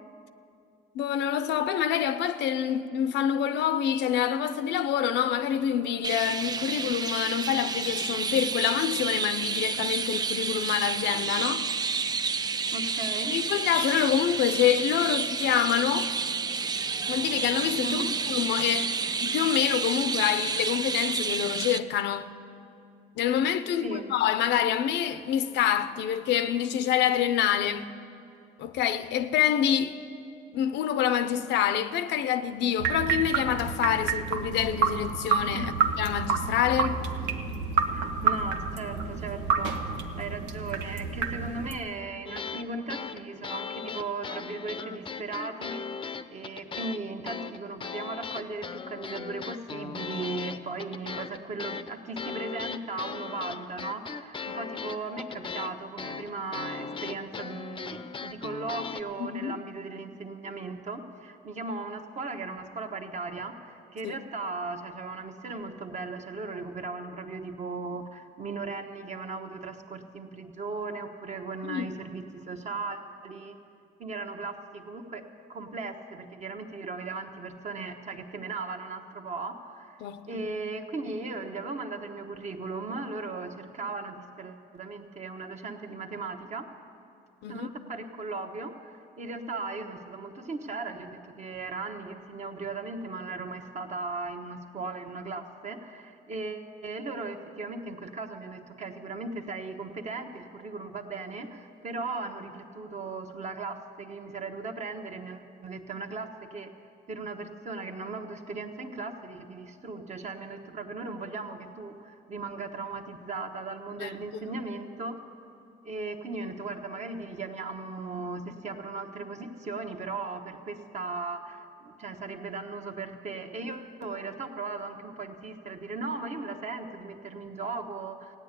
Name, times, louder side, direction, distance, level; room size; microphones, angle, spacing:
voice 1, 0.9-11.7 13.3-16.1 17.1-18.0 18.3-18.9 19.2-22.3 23.2-27.9 28.6-30.0 30.5-35.7 36.0-37.0 59.2-59.6 64.0-64.2 71.6-71.9 80.0-80.5 87.4-87.7 114.0-114.1, left 10 dB, 75° left, 0.7 m, -26 dB
Chirp tweet, 6.0-21.8, right 5 dB, 20° right, 0.4 m, -30 dB
voice 2, 12.7-13.4 17.8-18.2 23.8-24.1 35.5-35.8 37.9-73.6 74.0-75.2 75.5-80.0 80.3-86.7 87.5-106.7 107.1-115.2 115.8-128.4, right 3 dB, 40° right, 1.2 m, -37 dB
sound 1, 32.8-41.8, right 5 dB, 90° right, 1.0 m, -29 dB
sound 2, 42.3-42.6 42.9-47.0 47.3-59.0, left 5 dB, 30° left, 0.6 m, -38 dB
16.0 x 9.6 x 8.3 m
cardioid pair, 115°, 18 cm